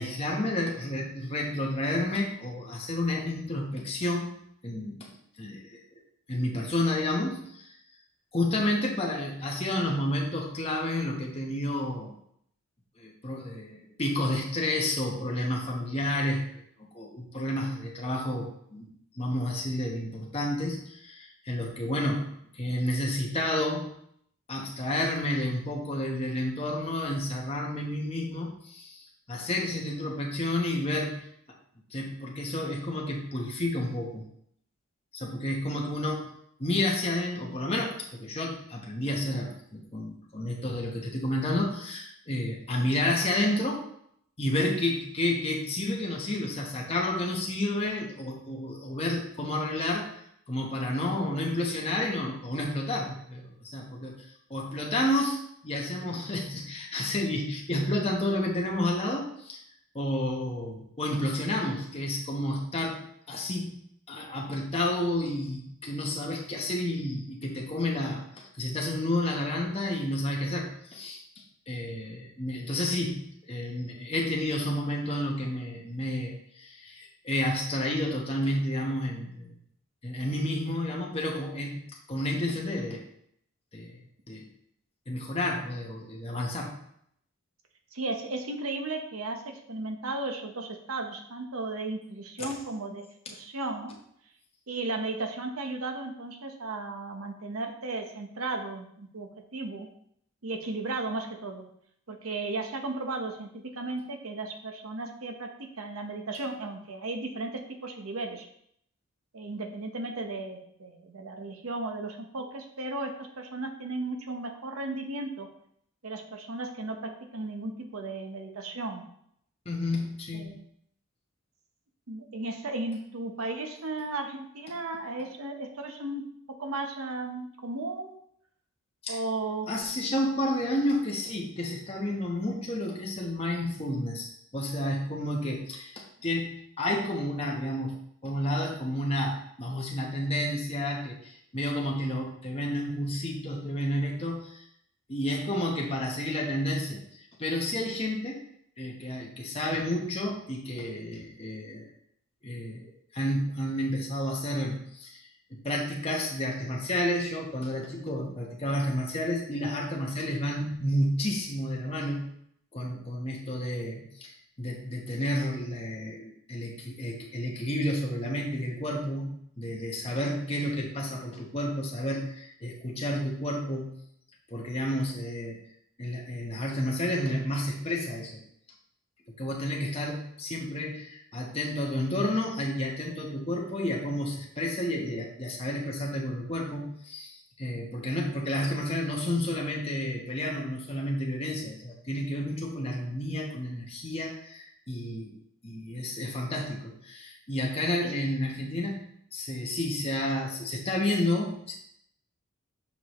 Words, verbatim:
aislarme, re, retrotraerme o hacer una introspección en, eh, en mi persona, digamos, justamente para, ha sido en los momentos claves en los que he tenido eh, pro, eh, picos de estrés o problemas familiares o, o problemas de trabajo, vamos a decirle, importantes, en los que, bueno, que he necesitado abstraerme de un poco del, del entorno, encerrarme en mí mismo, hacer esa introspección y ver, porque eso es como que purifica un poco. O sea, porque es como que uno mira hacia adentro, o por lo menos lo que yo aprendí a hacer con, con esto de lo que te estoy comentando, eh, a mirar hacia adentro y ver qué, qué, qué sirve y qué no sirve. O sea, sacar lo que no sirve o, o, o ver cómo arreglar, como para no, no implosionar y no, o no explotar. O sea, porque o explotamos y hacemos y, y explotan todo lo que tenemos al lado, o, o implosionamos, que es como estar así apretado y que no sabes qué hacer y, y que te come la, que se te hace un nudo en la garganta y no sabes qué hacer. Eh, entonces sí, eh, he tenido esos momentos en los que me, me he abstraído totalmente, digamos, en En, en mí mismo, digamos, pero con, en, con una intención de, de, de, de mejorar, de, de avanzar. Sí, es, es increíble que has experimentado esos dos estados, tanto de intuición como de explosión, y la meditación te ha ayudado entonces a mantenerte centrado en tu objetivo y equilibrado más que todo, porque ya se ha comprobado científicamente que las personas que practican la meditación, aunque hay diferentes tipos y niveles, independientemente de, de, de la religión o de los enfoques, pero estas personas tienen mucho mejor rendimiento que las personas que no practican ningún tipo de meditación. Uh-huh, sí. eh, en, esta, en tu país, Argentina, es, ¿esto es un poco más uh, común? O... Hace ya un par de años que sí, que se está viendo mucho lo que es el mindfulness. O sea, es como que tiene, hay como una, digamos, por un lado es como una, vamos a decir, una tendencia, que medio como que lo, te venden cursitos, te venden esto, y es como que para seguir la tendencia. Pero sí hay gente eh, que, que sabe mucho y que eh, eh, han, han empezado a hacer prácticas de artes marciales. Yo cuando era chico practicaba artes marciales y las artes marciales van muchísimo de la mano con, con esto de, de, de tener la, El, el equilibrio sobre la mente y el cuerpo, de, de saber qué es lo que pasa con tu cuerpo, saber escuchar tu cuerpo, porque digamos, eh, en, la, en las artes marciales más se expresa eso, porque vos tenés que estar siempre atento a tu entorno y atento a tu cuerpo y a cómo se expresa y a, y a saber expresarte con el cuerpo, eh, porque, no, porque las artes marciales no son solamente pelear, no son solamente violencia, o sea, tienen que ver mucho con la armonía, con la energía, y y es, es fantástico. Y acá en, en Argentina se, sí, se, ha, se, se está viendo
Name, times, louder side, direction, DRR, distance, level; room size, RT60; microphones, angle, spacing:
voice 1, 0.0-5.1 5.4-6.0 6.3-7.8 8.3-12.1 13.0-16.4 16.9-18.9 19.1-23.9 24.5-31.3 31.9-34.2 35.1-36.3 36.6-43.9 44.4-50.1 50.5-54.2 54.5-55.4 55.6-59.6 59.9-63.0 63.3-63.8 64.1-71.2 71.7-79.5 80.0-81.8 82.1-83.1 83.7-84.0 84.3-84.5 85.1-86.8 119.6-120.5 129.0-129.2 129.7-138.0 138.2-144.6 145.1-148.4 148.8-151.9 152.4-152.8 153.1-155.2 155.5-162.3 162.7-173.9 174.5-175.6 176.0-178.4 179.4-195.3 195.6-199.0 199.3-201.7, left 1 dB, 25° left, -1 dB, 1.0 m, -31 dB
voice 2, 87.9-93.1 93.4-93.9 94.7-99.9 100.4-101.6 102.1-108.5 109.3-115.5 116.0-119.0 120.3-120.6 122.1-126.2 126.6-128.2 129.1-129.7 198.0-198.1, right 2 dB, 80° right, 4 dB, 0.9 m, -35 dB
7.1 x 4.8 x 3.1 m, 0.69 s
head